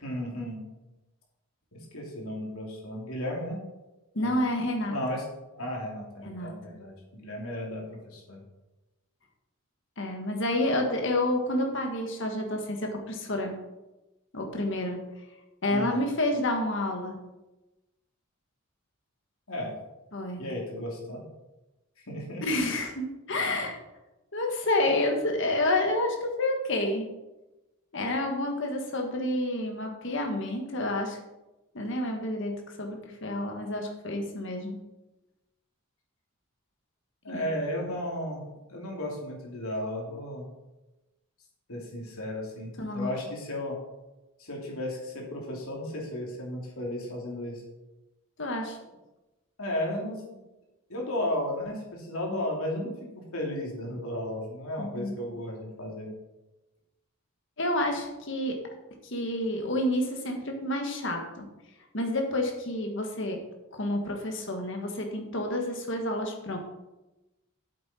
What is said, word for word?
Uhum. Esqueci o nome do professor. Não. Guilherme, né? Não, é Não, Renata. mas... Ah, Renata, Renata, é Renata. verdade. Guilherme é da professora. É, mas aí eu, eu, quando eu paguei estágio de docência com a professora, o primeiro, ela me Uhum. fez dar uma aula. É. Foi. E aí, tu gostou? Não sei, eu, eu, eu acho que foi ok. Era alguma coisa sobre mapeamento, eu acho. Eu nem lembro direito sobre o que foi a aula, mas eu acho que foi isso mesmo. É, eu não, eu não gosto muito de dar aula, vou ser sincero, assim. Tu Eu não... acho que se eu, se eu tivesse que ser professor, não sei se eu ia ser muito feliz fazendo isso. Tu acha? É, eu, não- eu dou aula, né? Se precisar, eu dou aula, mas eu não fico feliz dando aula, assim, não é uma coisa que eu gosto de fazer. Eu acho que, que o início é sempre mais chato, mas depois que você, como professor, né, você tem todas as suas aulas prontas.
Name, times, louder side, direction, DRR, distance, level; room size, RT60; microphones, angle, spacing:
voice 1, 0.0-0.6 1.7-3.6 4.2-4.5 4.9-5.2 5.5-8.4 15.7-16.0 19.5-19.7 20.3-21.2 22.1-22.7 37.2-38.4 38.7-40.5 41.7-43.8 44.4-47.6 49.6-50.2 50.9-52.9 53.3-56.1, left 1 dB, 85° left, -1 dB, 2.9 m, -34 dB
voice 2, 4.1-4.9 6.2-6.5 10.0-13.5 14.3-15.0 15.6-17.1 20.1-20.4 22.4-23.8 24.3-27.0 27.9-31.2 31.7-34.8 37.3-37.4 42.8-43.1 48.4-48.8 54.8-55.2 57.6-58.6 59.0-61.4 61.9-63.4 63.7-66.6, left 1 dB, 60° left, 2 dB, 1.7 m, -29 dB
8.8 x 7.6 x 4.4 m, 1.0 s
head